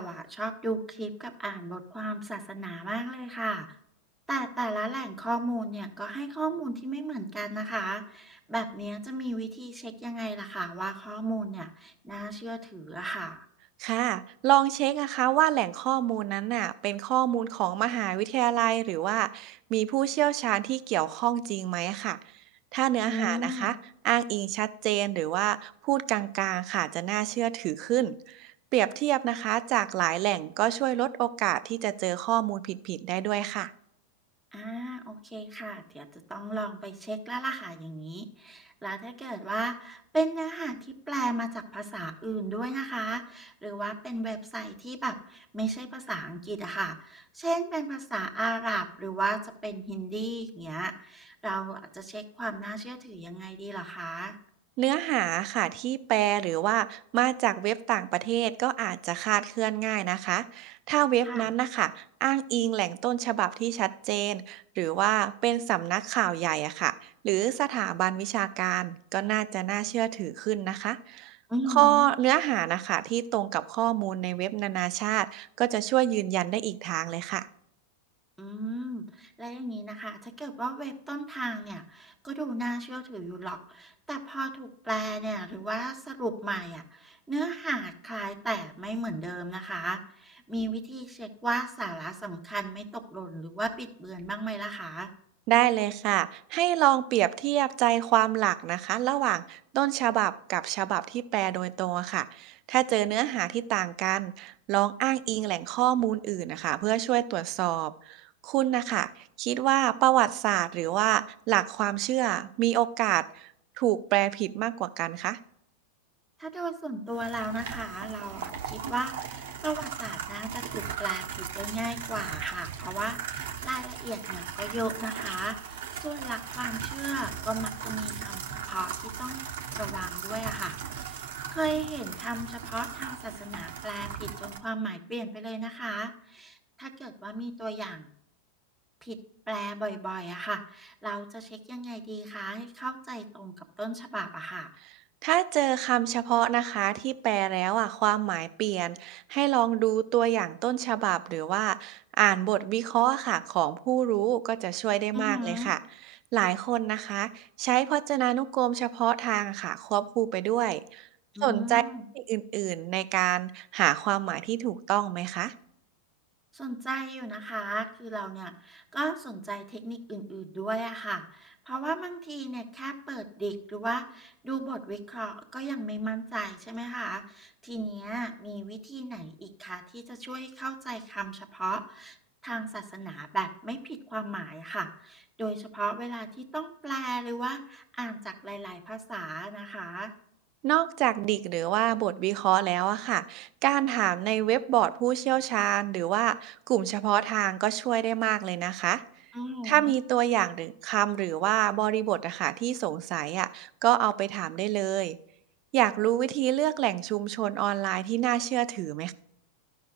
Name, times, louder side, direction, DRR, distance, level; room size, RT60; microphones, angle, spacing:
voice 1, 0.0-3.7 4.3-13.5 23.1-23.7 34.5-54.4 61.2-61.5 71.5-72.1 78.4-95.1 116.4-128.9 129.2-129.4 129.7-138.1 139.0-139.2 139.5-144.7 155.1-155.7 161.3-162.1 166.5-182.2 182.4-190.1 199.3-200.0, right 2 dB, 5° right, 2 dB, 1.2 m, -35 dB
voice 2, 13.8-22.2 22.7-23.7 24.0-33.7 54.8-71.4 71.8-77.5 95.5-108.2 108.4-109.1 109.4-113.5 113.8-115.4 145.2-155.8 156.3-161.1 161.4-161.8 162.2-165.5 190.6-199.0 199.6-205.2 205.7-209.1, right 15 dB, 40° right, 14 dB, 0.5 m, -27 dB
sound 1, 117.1-134.6, right 8 dB, 55° right, 0.9 m, -37 dB
14.0 x 5.5 x 2.3 m, 0.69 s
figure-of-eight pair, 90°, 0 cm